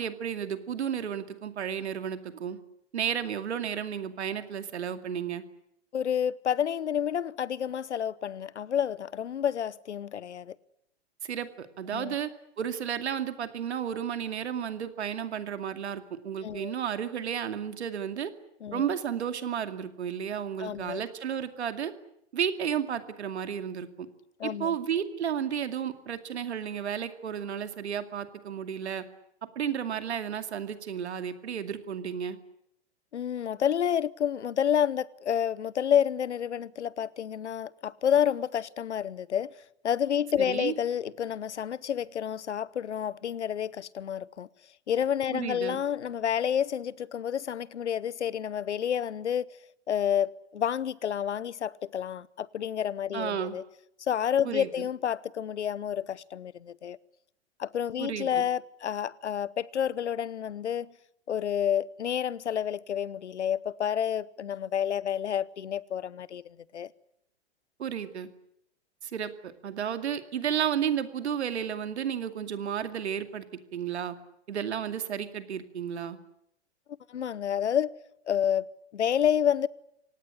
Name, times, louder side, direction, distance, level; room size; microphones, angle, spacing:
voice 1, 0.0-2.6 2.9-5.4 11.2-12.3 12.6-18.3 18.7-21.9 22.3-24.1 24.4-29.0 29.6-32.4 40.4-40.7 45.3-45.8 53.1-53.5 54.4-54.9 58.0-58.5 67.8-68.3 69.0-73.5 73.7-74.2 74.5-76.2, right 8 dB, 75° right, 2.4 m, -32 dB
voice 2, 5.9-10.5 11.9-12.1 16.4-16.7 18.6-18.9 20.6-21.0 24.4-24.8 33.1-39.5 39.8-44.5 44.9-49.4 49.9-53.6 54.1-57.0 57.6-60.9 61.3-66.9 77.1-77.9 78.3-78.7 78.9-79.7, left 9 dB, 80° left, 1.0 m, -29 dB
25.0 x 18.5 x 10.0 m
hypercardioid pair, 110°, 34 cm